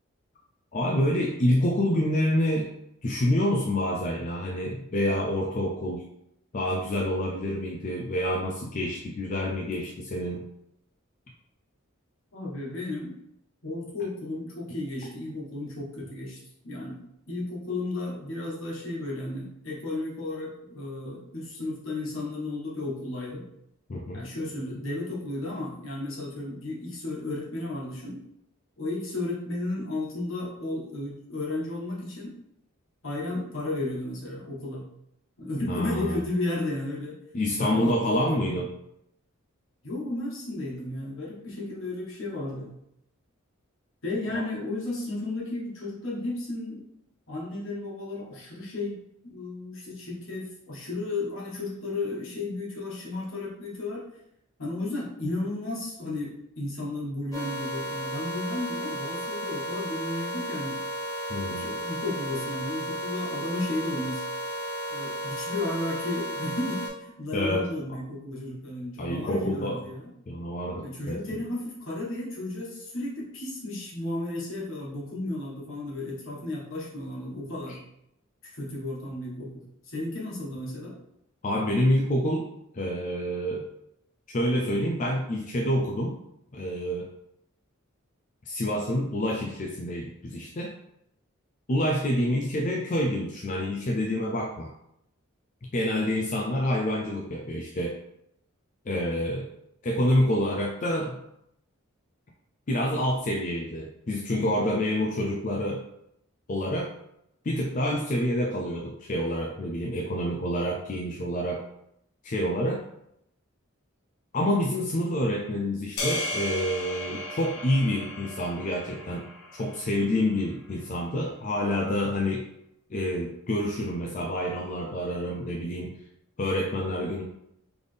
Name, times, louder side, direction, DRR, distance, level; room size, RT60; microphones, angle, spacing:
voice 1, 0.7-2.7 3.0-6.1 6.5-10.5 15.0-15.1 23.9-24.3 35.7-36.2 37.3-38.7 44.3-44.4 61.3-61.7 67.3-67.7 69.0-69.9 70.3-71.4 81.4-82.5 82.7-83.7 84.3-86.2 86.5-87.1 88.5-90.7 91.7-94.7 95.7-98.0 98.9-99.5 99.8-101.2 102.7-105.8 106.5-106.9 107.4-111.6 112.2-112.8 114.3-122.5 122.9-125.9 126.4-127.2, left 1 dB, 40° left, -1 dB, 0.4 m, -27 dB
voice 2, 12.3-13.1 13.6-16.4 16.6-17.0 17.3-23.4 24.1-28.2 28.8-32.4 33.0-34.9 35.4-37.2 37.6-38.6 39.8-42.7 44.0-46.8 47.3-49.0 49.2-54.0 54.6-60.8 61.4-64.2 64.9-70.1 70.8-77.8 78.4-81.0, left 2 dB, 65° left, -4 dB, 1.4 m, -33 dB
sound 1, 57.3-66.9, equal, 15° left, 1.3 m, -34 dB
sound 2, 116.0-120.3, left 2 dB, 85° left, 0.7 m, -35 dB
4.0 x 3.5 x 3.3 m, 0.79 s
head